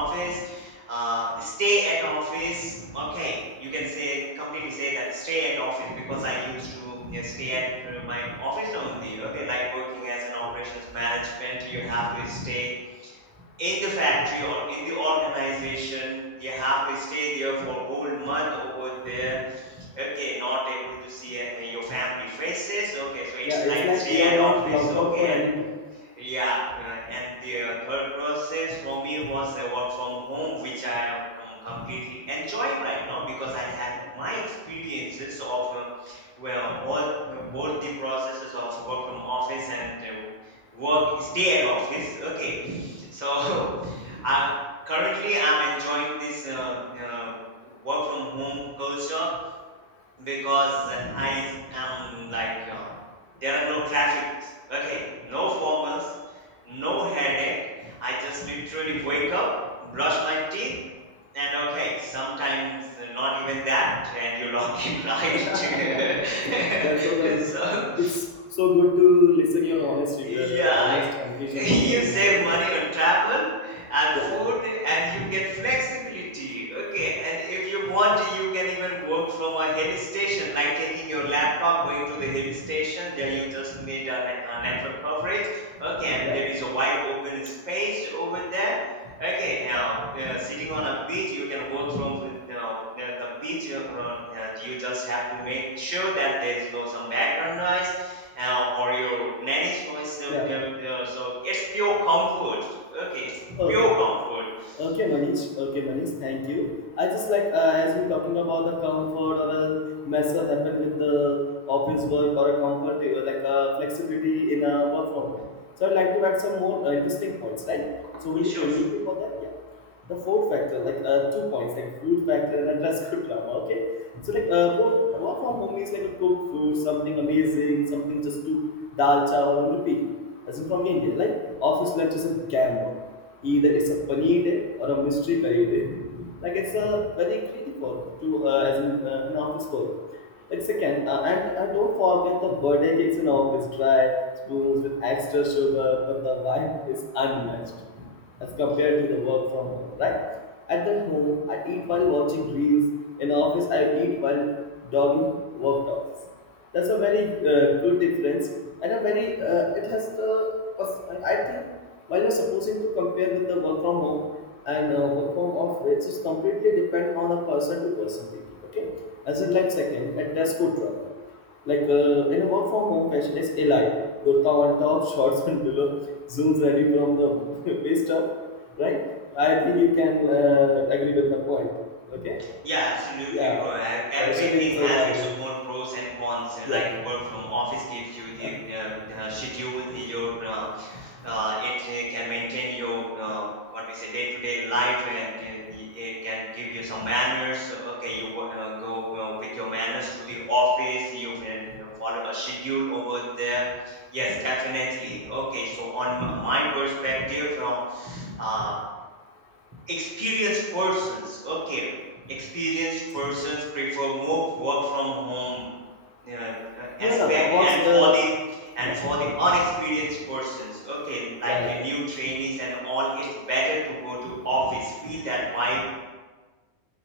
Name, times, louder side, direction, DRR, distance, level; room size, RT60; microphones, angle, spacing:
voice 1, 0.0-12.7 13.0-13.1 13.6-25.4 26.2-40.2 40.7-44.5 44.9-47.3 47.6-49.3 50.2-52.9 53.4-56.1 56.6-59.5 59.8-60.7 61.3-68.1 70.2-88.7 89.2-102.6 102.9-104.8 118.4-118.7 124.2-124.4 136.2-136.4 147.9-148.1 148.4-148.5 182.6-208.8 209.9-211.9 212.2-215.7 216.2-218.3 218.6-225.8, equal, 45° right, -6 dB, 1.3 m, -28 dB
voice 2, 23.4-25.7 34.0-34.1 65.3-65.6 65.9-66.0 66.4-66.5 66.8-67.4 68.0-68.1 68.6-71.7 72.3-72.4 74.1-74.4 86.2-86.4 100.3-100.5 103.6-103.8 104.8-106.7 107.0-109.8 110.1-111.4 111.7-115.4 115.8-117.8 118.2-119.5 120.1-123.8 124.3-128.6 129.0-130.0 130.5-131.3 131.6-132.9 133.4-135.8 136.4-137.9 138.2-139.9 140.5-144.1 144.5-147.6 148.6-150.2 150.7-152.8 153.2-154.5 154.9-156.0 156.7-158.4 158.8-160.5 160.8-161.6 162.1-164.2 164.7-168.3 168.8-168.9 169.3-171.1 171.7-173.9 174.2-175.9 176.3-178.3 178.8-179.0 179.3-181.7 182.1-182.4 183.3-183.6 184.2-185.3 186.7-186.9 188.4-188.5 217.0-218.1 218.8-219.0 221.5-221.7, left 3 dB, 85° left, 2 dB, 0.9 m, -24 dB
3.8 x 2.9 x 4.4 m, 1.3 s
omnidirectional pair, 1.1 m